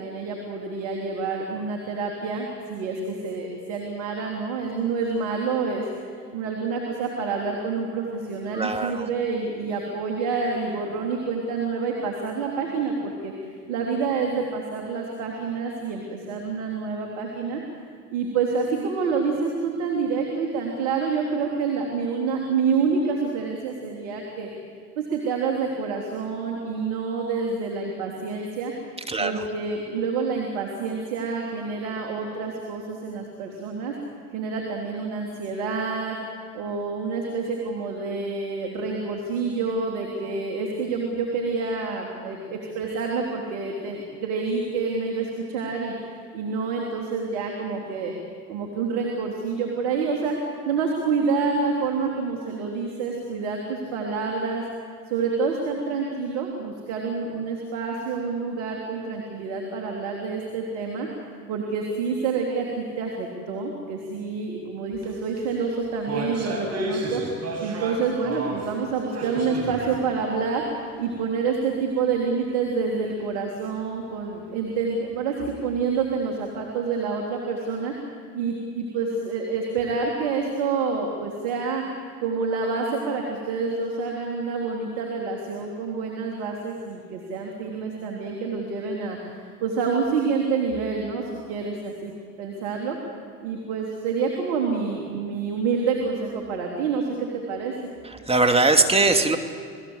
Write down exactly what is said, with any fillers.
ella podría llevar una terapia si es que se, se animara, ¿no? Es, no es malo, es alguna cosa para hablar con un profesional claro. y, y apoya el borrón y cuenta nueva y pasar la página, porque la vida es de pasar las páginas y empezar una nueva página. Y pues así como lo dices tú tan directo y tan claro, yo creo que la, mi, una, mi única sugerencia sería que, pues que te hablas de corazón y no desde la impaciencia. Claro. Porque luego la impaciencia genera otras cosas en las personas, genera también una ansiedad o una especie como de rencorcillo, de que es que yo, yo quería expresarlo porque te, creí que él me iba a escuchar y no, entonces ya como que, como que un rencorcillo por ahí, o sea, nada más cuidar la forma como se lo dices, cuidar tus palabras, sobre todo estar tranquilo, buscar un, un espacio, un lugar con tranquilidad para hablar de este tema, porque sí se ve que a ti te afectó, que sí, como dices, soy celoso también, entonces bueno, pues vamos a buscar un espacio para hablar y poner este tipo de límites desde el corazón, ahora sí poniéndote en los zapatos de la otra persona y, y pues eh, esperar que esto pues sea como la base para que ustedes dos hagan una bonita relación con buenas bases y que sean firmes también, que los lleven a, pues a un siguiente nivel, ¿no? Si quieres así pensarlo, y pues sería como mi, mi humilde consejo para ti, no sé qué te parece. La verdad es que sí lo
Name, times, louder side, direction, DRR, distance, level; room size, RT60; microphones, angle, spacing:
voice 1, 0.0-5.8 6.3-13.3 13.7-17.6 18.1-24.5 25.0-28.7 29.2-33.9 34.3-36.2 36.5-45.9 46.3-48.1 48.5-54.6 55.1-61.1 61.5-70.6 71.0-77.9 78.3-81.8 82.2-92.1 92.4-93.0 93.4-97.9, right 4 dB, 75° right, 0 dB, 3.5 m, -28 dB
voice 2, 8.5-9.1 29.1-29.4 98.1-99.4, right 3 dB, 15° right, 5 dB, 2.5 m, -21 dB
sound 1, 64.9-65.1 65.4-68.7 69.1-70.0 70.3-70.4 71.1-71.2, right 2 dB, 45° right, 7.4 m, -32 dB
28.5 x 19.0 x 8.3 m, 2.1 s
hypercardioid pair, 75°, 37 cm